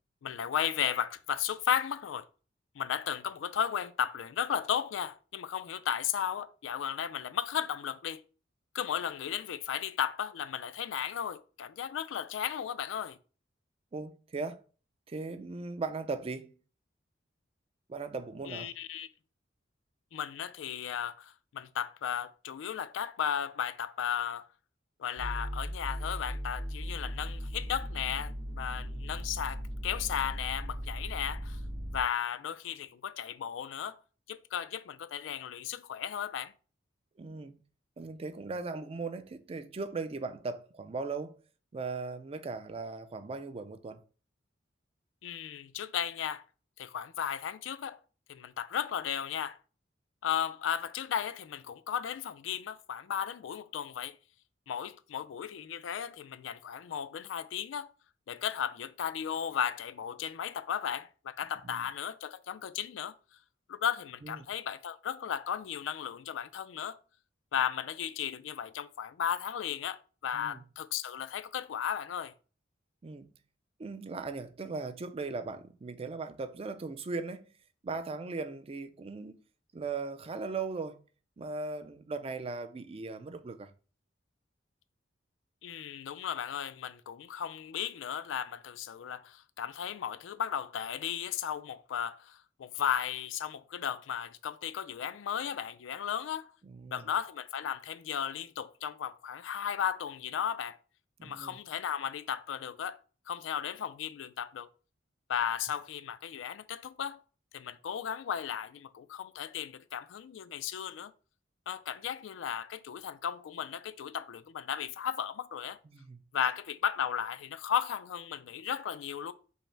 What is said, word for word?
Mình lại quay về vạch vạch xuất phát mất rồi. Mình đã từng có một cái thói quen tập luyện rất là tốt nha, nhưng mà không hiểu tại sao á, dạo gần đây mình lại mất hết động lực đi. Cứ mỗi lần nghĩ đến việc phải đi tập á, là mình lại thấy nản thôi, cảm giác rất là chán luôn á bạn ơi. Ồ, thế á? Thế, ưm, bạn đang tập gì? Bạn đang tập bộ môn nào? Ừm, mình á thì, à, mình tập, à, chủ yếu là các ba bài tập, à, gọi là, ở nhà thôi á bạn, à, kiểu như là nâng hít đất nè, và nâng xà kéo xà nè, bật nhảy nè, và đôi khi thì cũng có chạy bộ nữa, giúp co giúp mình có thể rèn luyện sức khỏe thôi á bạn. Ừm, ờ, mình thấy cũng đa dạng bộ môn đấy. Thế thì trước đây thì bạn tập khoảng bao lâu? Và với cả là khoảng bao nhiêu buổi một tuần? Ừm, trước đây nha, thì khoảng vài tháng trước á, thì mình tập rất là đều nha. Ờ, à, và trước đây á, thì mình cũng có đến phòng gym á, khoảng ba đến buổi một tuần vậy. Mỗi mỗi buổi thì như thế á, thì mình dành khoảng một đến hai tiếng á, để kết hợp giữa cardio và chạy bộ trên máy tập á bạn, và cả tập tạ nữa cho các nhóm cơ chính nữa. Lúc đó thì mình cảm Ừm, thấy bản thân rất là có nhiều năng lượng cho bản thân nữa. Và mình đã duy trì được như vậy trong khoảng ba tháng liền á, và ừm, thực sự là thấy có kết quả bạn ơi. ừm. Ừm, lạ nhỉ? Tức là trước đây là bạn mình thấy là bạn tập rất là thường xuyên đấy, ba tháng liền thì cũng là khá là lâu rồi, mà đợt này là bị, à, mất động lực à? Ừm, đúng rồi bạn ơi, mình cũng không biết nữa là mình thực sự là cảm thấy mọi thứ bắt đầu tệ đi á sau một, à, một vài sau một cái đợt mà công ty có dự án mới á bạn, dự án lớn á. Đợt Ừm, đó thì mình phải làm thêm giờ liên tục trong vòng khoảng hai ba tuần gì đó á bạn, nhưng mà ừm, không thể nào mà đi tập, ờ, được á, không thể nào đến phòng gym luyện tập được. Và sau khi mà cái dự án nó kết thúc á, thì mình cố gắng quay lại nhưng mà cũng không thể tìm được cái cảm hứng như ngày xưa nữa. Ơ, cảm giác như là cái chuỗi thành công của mình á, cái chuỗi tập luyện của mình đã bị phá vỡ mất rồi á, ừm. và cái việc bắt đầu lại thì nó khó khăn hơn mình nghĩ rất là nhiều luôn.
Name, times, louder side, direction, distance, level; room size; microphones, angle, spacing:
voice 1, 0.2-2.3 2.8-8.2 8.7-13.2 18.5-19.1 20.1-24.5 25.0-31.6 31.9-34.0 34.3-36.5 45.2-46.4 46.8-48.0 48.3-49.6 50.2-54.2 54.7-57.9 58.3-63.1 63.7-67.0 67.5-72.3 85.6-96.5 96.9-100.8 101.2-103.0 103.3-104.7 105.3-107.2 107.5-111.1 111.7-115.8 116.3-119.3, left 9 dB, 80° left, 0.4 m, -35 dB
voice 2, 13.9-14.6 15.1-16.6 17.9-18.7 37.2-37.5 38.0-41.4 41.7-44.0 61.6-61.8 64.2-64.5 70.3-70.6 73.0-73.3 73.8-77.5 77.8-79.4 79.7-81.0 81.4-83.7 96.6-97.0 101.2-101.6 115.8-116.2, right 4 dB, 30° right, 0.4 m, -38 dB
sound 1, 25.2-32.0, equal, 75° right, 1.6 m, -38 dB
5.5 x 2.1 x 4.4 m
head